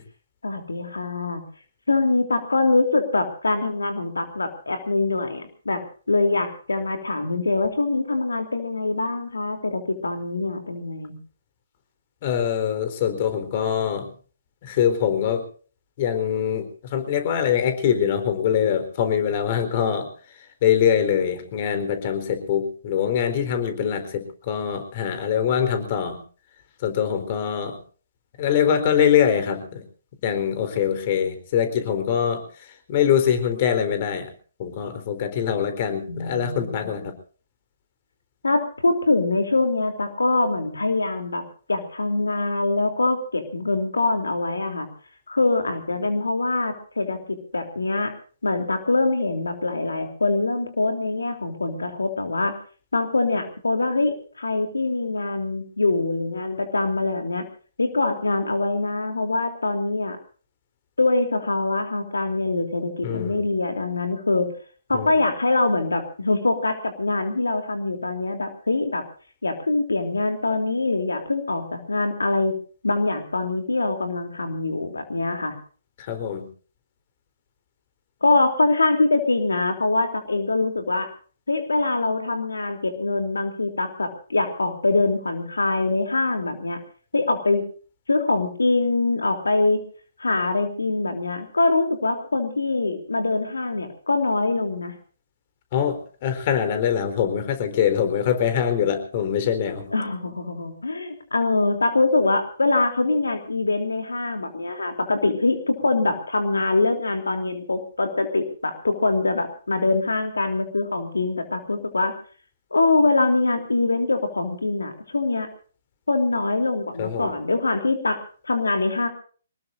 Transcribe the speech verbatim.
สวัสดีค่ะช่วงนี้ตั๊กก็รู้สึกแบบการทำงานของตั๊กแบบแอบเหนื่อยๆอ่ะแบบเลยอยากจะมาถามคุณเจว่าช่วงนี้ทำงานเป็นยังไงบ้างคะเศรษฐกิจตอนนี้เนี่ยเป็นยังไงเอ่อส่วนตัวผมก็คือผมก็ยังเขาเรียกว่าอะไรยังแอคทีฟอยู่เนาะผมก็เลยแบบพอมีเวลาว่างก็เรื่อยๆเลยงานประจำเสร็จปุ๊บหรือว่างานที่ทำอยู่เป็นหลักเสร็จก็หาอะไรว่างๆทำต่อส่วนตัวผมก็ก็เรียกว่าก็เรื่อยๆครับอย่างโอเคโอเคเศรษฐกิจผมก็ไม่รู้สิมันแก้อะไรไม่ได้อะผมก็โฟกัสที่เราแล้วกันแล้วคุณตั๊กล่ะครับถ้าพูดถึงในช่วงเนี้ยตั๊กก็เหมือนพยายามแบบอยากทำงานแล้วก็เก็บเงินก้อนเอาไว้อะค่ะคืออาจจะเป็นเพราะว่าเศรษฐกิจแบบเนี้ยเหมือนตั๊กเริ่มเห็นแบบหลายๆคนเริ่มโพสต์ในแง่ของผลกระทบแต่ว่าบางคนเนี่ยโพสต์ว่าเฮ้ยใครที่มีงานอยู่หรืองานประจำอะไรแบบเนี้ยรีกอดงานเอาไว้นะเพราะว่าตอนนี้อะ ด้วยสภาวะทางการเงินหรือเศรษฐกิจอืมมันไม่ดีอะดังนั้นคือเขาก็อยากให้เราเหมือนแบบโฟกัสกับงานที่เราทำอยู่ตอนเนี้ยแบบเฮ้ยแบบอย่าเพิ่งเปลี่ยนงานตอนนี้หรืออย่าเพิ่งออกจากงานอะไรบางอย่างตอนนี้ที่เรากำลังทำอยู่แบบเนี้ยค่ะ ครับผมก็ค่อนข้างที่จะจริงนะเพราะว่าตั๊กเองก็รู้สึกว่าเฮ้ยเวลาเราทำงานเก็บเงินบางทีตั๊กแบบอยากออกไปเดินผ่อนคลายในห้างแบบเนี้ยเฮ้ยออกไปซื้อของกินออกไปหาอะไรกินแบบเนี้ยก็รู้สึกว่าคนที่มาเดินห้างเนี่ยก็น้อยลงนะ อ๋อเอ่อขนาดนั้นเลยเหรอผมไม่ค่อยสังเกตผมไม่ค่อยไปห้างอยู่ละผมไม่ใช่แนว อ๋อเออตั๊กรู้สึกว่าเวลาเขามีงานอีเวนต์ในห้างแบบเนี้ยค่ะปกติที่ทุกคนแบบทำงานเลิกงานตอนเย็นปุ๊บปกติแบบทุกคนจะแบบมาเดินห้างกันมาซื้อของกินแต่ตั๊กรู้สึกว่าโอ้เวลามีงานอีเวนต์เกี่ยวกับของกินอ่ะช่วงเนี้ยคนน้อยลงกว่าเมื่อครับผมก่อนด้วยความที่ตั๊กทำงานในห้าง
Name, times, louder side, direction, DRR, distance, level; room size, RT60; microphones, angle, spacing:
voice 1, 0.4-1.4 1.9-11.2 36.1-37.1 38.4-41.4 41.7-44.9 45.3-48.1 48.4-52.6 52.9-57.5 57.8-60.2 61.0-64.5 64.9-69.1 69.4-72.5 72.8-75.6 78.2-81.1 81.5-86.8 87.1-87.6 88.1-89.8 90.2-95.0 99.9-112.1 112.7-115.5 116.1-119.1, left 3 dB, 85° left, 6 dB, 3.3 m, -23 dB
voice 2, 12.2-14.1 14.6-15.4 16.0-20.1 20.3-26.2 26.8-27.8 28.4-29.8 30.2-34.3 34.6-37.0 63.0-63.5 64.9-65.3 76.0-76.5 95.7-99.9 117.0-117.3, left 8 dB, 40° left, 9 dB, 4.2 m, -23 dB
25.0 x 20.5 x 2.7 m, 0.41 s
figure-of-eight pair, 135°, 0 cm